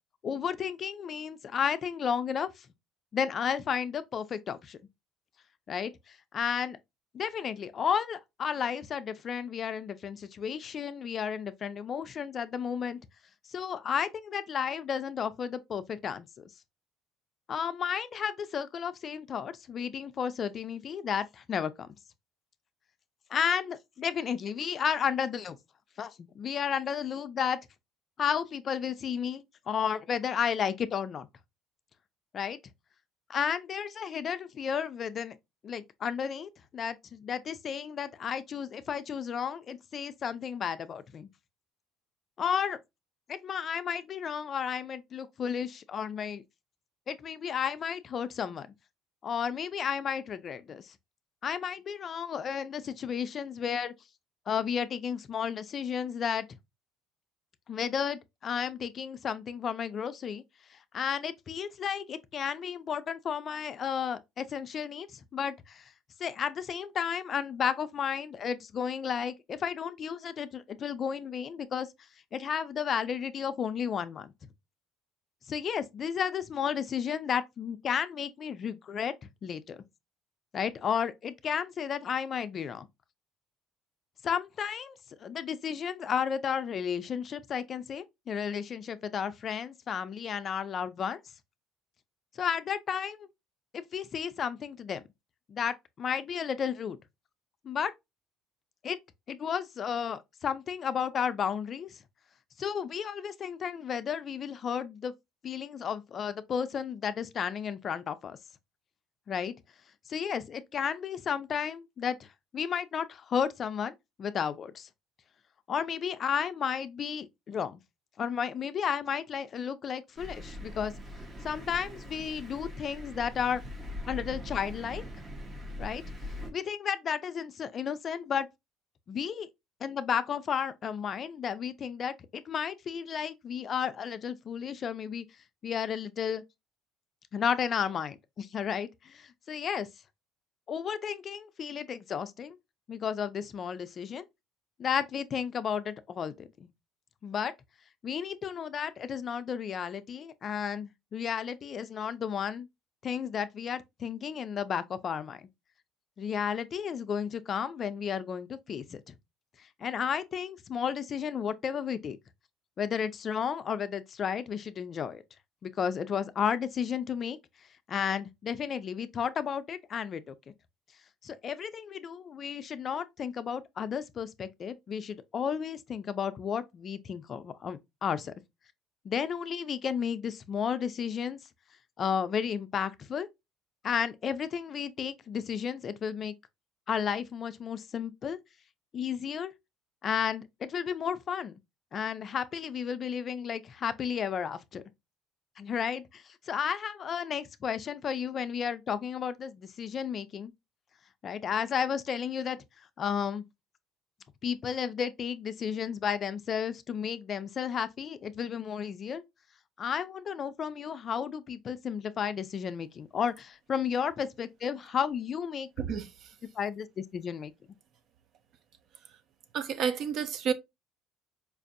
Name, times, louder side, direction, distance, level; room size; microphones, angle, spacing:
voice 1, 0.2-2.7 3.1-4.8 5.7-6.8 7.1-13.0 13.5-16.5 17.5-21.9 23.3-25.6 26.0-27.6 28.2-31.3 32.3-32.6 33.3-35.4 35.6-41.3 42.4-42.8 43.3-46.4 47.1-48.7 49.2-50.9 51.4-53.9 54.5-56.6 57.7-60.4 60.7-65.9 66.2-71.9 72.3-74.3 75.5-79.1 79.4-79.8 80.5-82.9 84.2-91.2 92.4-93.3 93.7-95.0 95.5-97.0 97.6-97.9 98.8-99.0 99.3-102.0 102.6-105.1 105.4-108.4 109.3-109.5 110.1-112.3 112.5-113.9 114.2-114.9 115.7-117.8 118.2-120.9 121.4-123.6 124.1-125.0 125.8-126.0 126.5-128.5 129.1-129.5 129.8-135.2 135.6-136.4 137.3-139.9 140.7-142.6 142.9-144.2 144.8-146.7 147.2-147.5 148.0-152.7 153.0-155.4 156.2-159.1 159.6-162.2 162.8-165.2 165.6-167.4 167.9-170.3 171.2-178.3 179.0-181.4 182.0-183.3 183.8-186.3 186.9-188.4 188.9-189.5 190.0-191.5 191.9-194.8 195.6-200.5 201.2-202.6 203.0-203.4 204.4-209.2 209.8-215.7 216.6-217.5, left 7 dB, 40° left, 0.4 m, -33 dB
Thunder, 120.2-126.5, left 1 dB, 30° right, 0.8 m, -41 dB
voice 2, 219.5-220.5, right 7 dB, 55° right, 0.5 m, -30 dB
4.6 x 2.5 x 2.5 m
cardioid pair, 130°, 0 cm